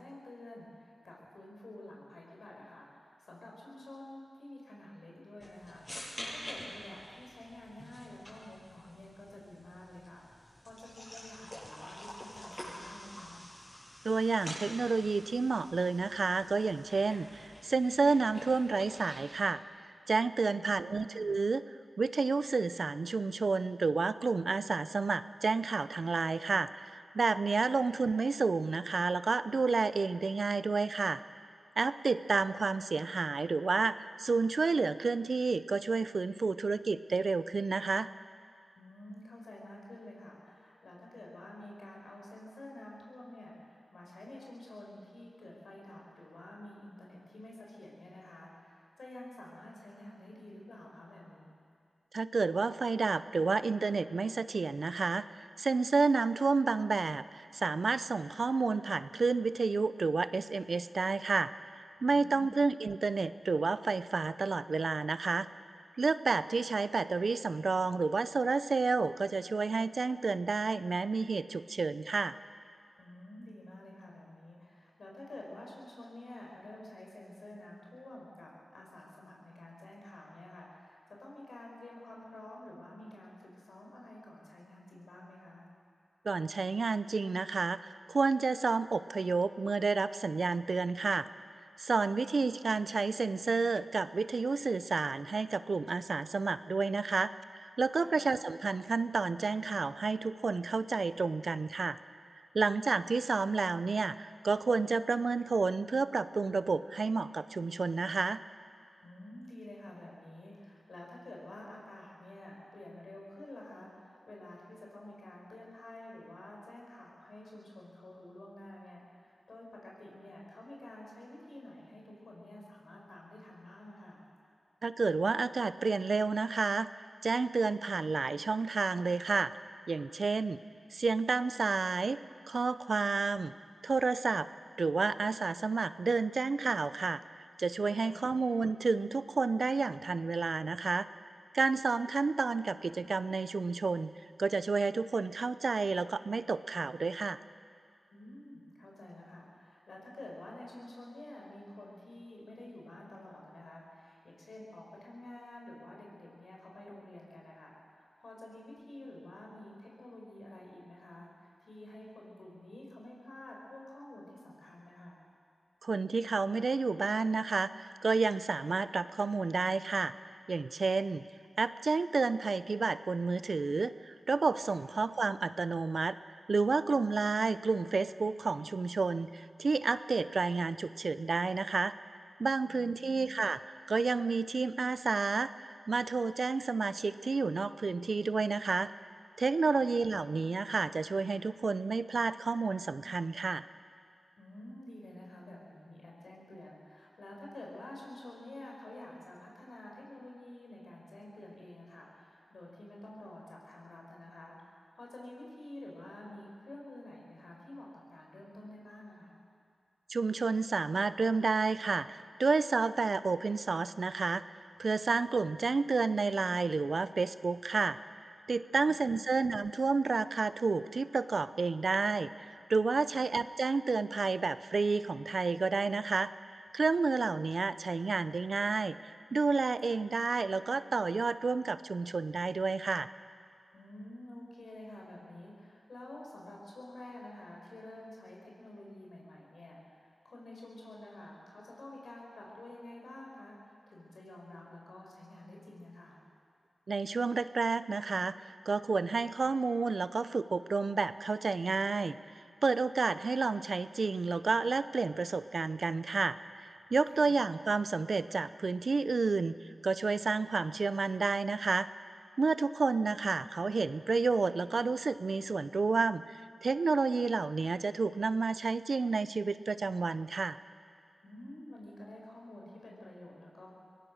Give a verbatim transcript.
แจ้งเตือนกับฟื้นฟูหลังภัยพิบัตินะคะสำหรับชุมชนที่มีขนาดเล็กด้วยนะคะถ้าเกิดเนี่ยที่ใช้งานง่ายแล้วก็งบน้อยเนี่ยก็จะดีมากเลยค่ะพอจะเป็นตัวอย่างตัวอย่างเทคโนโลยีที่เหมาะเลยนะคะก็อย่างเช่นเซ็นเซอร์น้ำท่วมไร้สายค่ะแจ้งเตือนผ่านมือถือวิทยุสื่อสารชุมชนหรือว่ากลุ่มอาสาสมัครแจ้งข่าวทางไลน์ค่ะแบบนี้ลงทุนไม่สูงนะคะแล้วก็ดูแลเองได้ง่ายด้วยค่ะแอปติดตามความเสียหายหรือว่าศูนย์ช่วยเหลือเคลื่อนที่ก็ช่วยฟื้นฟูธุรกิจได้เร็วขึ้นนะคะอืมเข้าใจมากขึ้นเลยค่ะแล้วถ้าเกิดว่ามีการเอาเซ็นเซอร์น้ำท่วมเนี่ยมาใช้ในชุมชนที่เกิดไฟดับหรือว่ามีอินเทอร์เน็ตที่ไม่เสถียรเนี่ยนะคะจะยังสามารถใช้งานได้ดีหรือเปล่าคะแบบนี้ถ้าเกิดว่าไฟดับหรือว่าอินเทอร์เน็ตไม่เสถียรนะคะเซ็นเซอร์น้ำท่วมบางแบบสามารถส่งข้อมูลผ่านคลื่นวิทยุหรือว่า เอส เอ็ม เอส ได้ค่ะไม่ต้องพึ่งอินเทอร์เน็ตหรือว่าไฟฟ้าตลอดเวลานะคะเลือกแบบที่ใช้แบตเตอรี่สำรองหรือว่าโซลาร์เซลล์ก็จะช่วยให้แจ้งเตือนได้แม้มีเหตุฉุกเฉินค่ะ อืมดีมากเลยค่ะแบบนี้แล้วถ้าเกิดว่าชุมชนเนี่ยเริ่มใช้เซ็นเซอร์น้ำท่วมกับอาสาสมัครในการแจ้งข่าวเนี่ยค่ะจะต้องมีการเตรียมความพร้อมหรือว่ามีการฝึกซ้อมอะไรก่อนใช้งานจริงบ้างไหมคะก่อนใช้งานจริงนะคะควรจะซ้อมอพยพเมื่อได้รับสัญญาณเตือนค่ะสอนวิธีการใช้เซ็นเซอร์กับวิทยุสื่อสารให้กับกลุ่มอาสาสมัครด้วยนะคะแล้วก็ประชาสัมพันธ์ขั้นตอนแจ้งข่าวให้ทุกคนเข้าใจตรงกันค่ะหลังจากที่ซ้อมแล้วเนี่ยก็ควรจะประเมินผลเพื่อปรับปรุงระบบให้เหมาะกับชุมชนนะคะ อืมดีเลยค่ะแบบนี้แล้วถ้าเกิดว่าอากาศเนี่ยเปลี่ยนเร็วขึ้นล่ะคะเวลาที่จะต้องมีการเตือนภัยหรือว่าแจ้งข่าวให้ชุมชนเขารู้ล่วงหน้าเนี่ยโดยปกติเนี่ยเขามีการใช้วิธีไหนให้ทุกคนเนี่ยสามารถตามได้ทันบ้างนะคะถ้าเกิดว่าอากาศเปลี่ยนเร็วนะคะแจ้งเตือนผ่านหลายช่องทางเลยค่ะอย่างเช่นเสียงตามสายข้อความโทรศัพท์หรือว่าอาสาสมัครเดินแจ้งข่าวค่ะจะช่วยให้ข้อมูลถึงทุกคนได้อย่างทันเวลานะคะการซ้อมขั้นตอนกับกิจกรรมในชุมชนก็จะช่วยให้ทุกคนเข้าใจแล้วก็ไม่ตกข่าวด้วยค่ะ อืมเข้าใจแล้วค่ะแล้วถ้าเกิดว่าในชุมชนเนี่ยมีคนที่ไม่ได้อยู่บ้านตลอดนะคะอย่างเช่นออกไปทำงานหรือว่าเด็กๆเนี่ยเขาไปโรงเรียนกันนะคะพอจะมีวิธีหรือว่ามีเทคโนโลยีอะไรอีกไหมคะที่ให้คนกลุ่มนี้เขาไม่พลาดพวกข้อมูลที่สำคัญนะคะคนที่เขาไม่ได้อยู่บ้านนะคะก็ยังสามารถรับข้อมูลได้ค่ะอย่างเช่นแอปแจ้งเตือนภัยพิบัติบนมือถือระบบส่งข้อความอัตโนมัติหรือว่ากลุ่มไลน์กลุ่ม เฟซบุ๊ก ของชุมชนที่อัปเดตรายงานฉุกเฉินได้นะคะบางพื้นที่ค่ะก็ยังมีทีมอาสามาโทรแจ้งสมาชิกที่อยู่นอกพื้นที่ด้วยนะคะเทคโนโลยีเหล่านี้ค่ะจะช่วยให้ทุกคนไม่พลาดข้อมูลสำคัญค่ะ อืมดีเลยนะคะแบบนี้มีแอปแจ้งเตือนแล้วถ้าเกิดว่าชุมชนเนี่ยเขาอยากจะพัฒนาเทคโนโลยีในการแจ้งเตือนเองอะค่ะโดยที่ไม่ต้องรอจากทางรัฐอะนะคะพอจะมีวิธีหรือว่ามีเครื่องมือไหนไหมคะที่เหมาะกับการเริ่มต้นได้บ้างอะค่ะชุมชนสามารถเริ่มได้ค่ะด้วยซอฟต์แวร์ Open Source นะคะเพื่อสร้างกลุ่มแจ้งเตือนใน ไลน์ หรือว่า เฟซบุ๊ก ค่ะติดตั้งเซ็นเซอร์น้ำท่วมราคาถูกที่ประกอบเองได้หรือว่าใช้แอปแจ้งเตือนภัยแบบฟรีของไทยก็ได้นะคะเครื่องมือเหล่านี้ใช้งานได้ง่ายดูแลเองได้แล้วก็ต่อยอดร่วมกับชุมชนได้ด้วยค่ะ อืมโอเคเลยค่ะแบบนี้แล้วสำหรับช่วงแรกนะคะที่เริ่มใช้เทคโนโลยีใหม่ๆเนี่ยคนในชุมชนนะคะเขาจะต้องมีการปรับตัวยังไงบ้างคะถึงจะยอมรับแล้วก็ใช้งานได้จริงอะค่ะในช่วงแรกๆนะคะก็ควรให้ข้อมูลแล้วก็ฝึกอบรมแบบเข้าใจง่ายเปิดโอกาสให้ลองใช้จริงแล้วก็แลกเปลี่ยนประสบการณ์กันค่ะยกตัวอย่างความสำเร็จจากพื้นที่อื่นก็ช่วยสร้างความเชื่อมั่นได้นะคะเมื่อทุกคนนะคะเขาเห็นประโยชน์แล้วก็รู้สึกมีส่วนร่วมเทคโนโลยีเหล่านี้จะถูกนำมาใช้จริงในชีวิตประจำวันค่ะอืมวันนี้ก็ได้ข้อมูลที่เป็นประโยชน์แล้วก็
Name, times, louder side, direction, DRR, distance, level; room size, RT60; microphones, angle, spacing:
voice 1, 0.0-13.4 20.5-21.1 27.7-27.8 38.8-51.5 62.1-62.6 73.0-85.7 98.0-98.2 109.0-124.2 138.0-138.4 148.1-165.2 174.7-174.9 182.6-183.3 189.7-189.9 194.4-209.4 218.7-219.3 223.0-223.2 229.8-230.0 233.7-246.2 257.1-257.4 271.2-273.7, left 1 dB, 75° left, -2 dB, 5.5 m, -50 dB
sound 1, 5.4-19.4, equal, 20° left, 7.5 m, -48 dB
voice 2, 14.0-19.6 20.1-31.2 31.8-38.1 52.1-55.3 55.6-65.5 66.0-72.4 86.2-91.3 91.8-102.0 102.5-108.4 124.8-126.9 127.2-129.5 129.9-130.6 130.9-132.2 132.5-133.5 133.8-134.5 134.8-137.2 137.6-141.1 141.5-144.1 144.4-147.4 165.8-170.1 170.5-171.2 171.6-176.2 176.5-181.9 182.4-183.6 183.9-188.9 189.4-193.7 210.1-214.4 214.8-218.0 218.5-226.3 226.7-233.1 246.9-252.2 252.6-259.5 259.8-261.9 262.4-270.6, right 4 dB, 70° right, 14 dB, 0.6 m, -30 dB
23.0 x 17.5 x 6.5 m, 2.3 s
cardioid pair, 45°, 0 cm